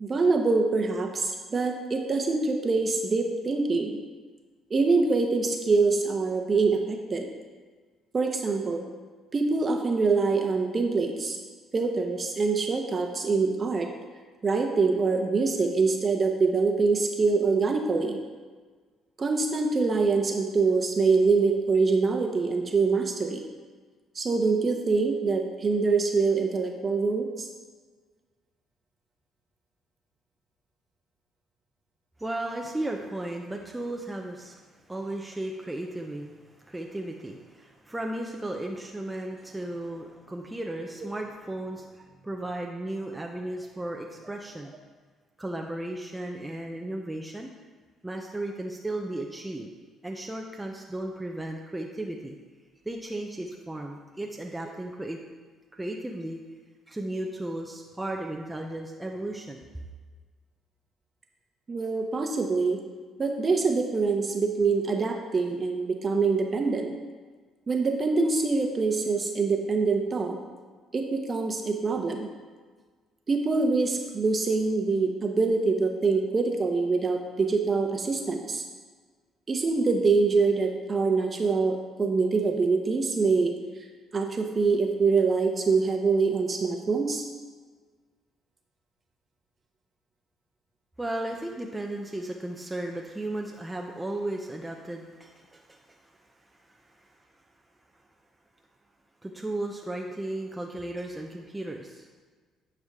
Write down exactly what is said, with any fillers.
Valuable perhaps, but it doesn't replace deep thinking. Even creative skills are being affected. For example, people often rely on templates, filters, and shortcuts in art, writing, or music instead of developing skill organically. Constant reliance on tools may limit originality and true mastery. So, don't you think that hinders real intellectual growth? Well, I see your point, but tools have s- always shaped creativity. Creativity, from musical instrument to computers, smartphones provide new avenues for expression, collaboration, and innovation. Mastery can still be achieved, and shortcuts don't prevent creativity. They change its form. It's adapting create- creatively to new tools, part of intelligence evolution. Well, possibly, but there's a difference between adapting and becoming dependent. When dependency replaces independent thought, it becomes a problem. People risk losing the ability to think critically without digital assistance. Isn't the danger that our natural cognitive abilities may atrophy if we rely too heavily on smartphones? Well, I think dependency is a concern, but humans have always adapted to tools, writing, calculators, and computers.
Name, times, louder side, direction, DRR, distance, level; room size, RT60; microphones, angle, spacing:
voice 1, 0.0-4.0 4.7-7.3 8.1-8.9 9.3-11.4 11.7-13.9 14.4-18.2 19.2-23.4 24.1-27.5 61.7-62.8 63.2-66.9 67.7-70.4 70.9-72.3 73.3-78.6 79.5-83.5 84.1-87.2, right 4 dB, 40° right, 3 dB, 1.1 m, -25 dB
voice 2, 32.2-34.6 34.9-44.7 45.4-47.5 48.0-49.7 50.0-52.4 52.8-55.2 55.7-56.4 56.9-59.6 91.0-96.1 96.7-97.2 99.2-102.1, right 1 dB, 15° right, 1 dB, 0.8 m, -35 dB
9.4 x 5.0 x 3.7 m, 1.5 s
supercardioid pair, 60°, 0 cm